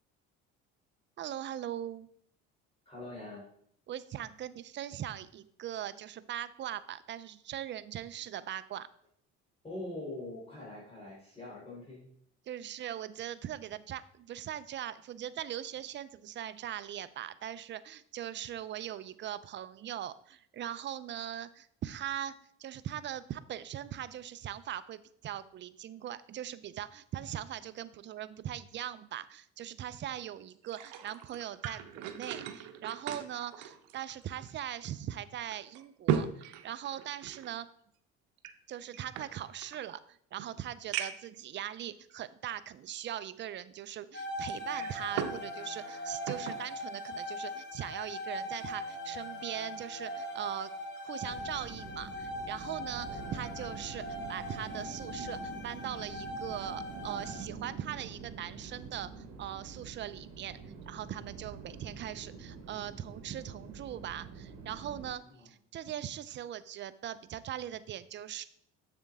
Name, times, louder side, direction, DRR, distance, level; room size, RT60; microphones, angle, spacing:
voice 1, 1.2-2.1 3.9-8.9 12.5-22.3 22.6-37.7 38.7-50.7 51.0-60.6 60.9-68.4, right 11 dB, 40° right, 14 dB, 0.5 m, -40 dB
voice 2, 2.9-3.4 9.6-12.1 65.3-65.5, left 2 dB, 20° left, -6 dB, 3.5 m, -43 dB
sound 1, 30.5-34.5 34.8-34.9 35.5-37.5 38.4-39.8 40.4-40.5 40.9-41.4 42.1-42.2 44.5-45.4 45.8-46.6 47.1-47.3, right 9 dB, 80° right, 0.8 m, -37 dB
sound 2, 44.1-57.4, left 1 dB, 40° left, 3.5 m, -41 dB
sound 3, 51.2-65.1, right 4 dB, 65° right, 1.5 m, -46 dB
7.2 x 6.7 x 3.6 m, 0.66 s
cardioid pair, 100°, 30 cm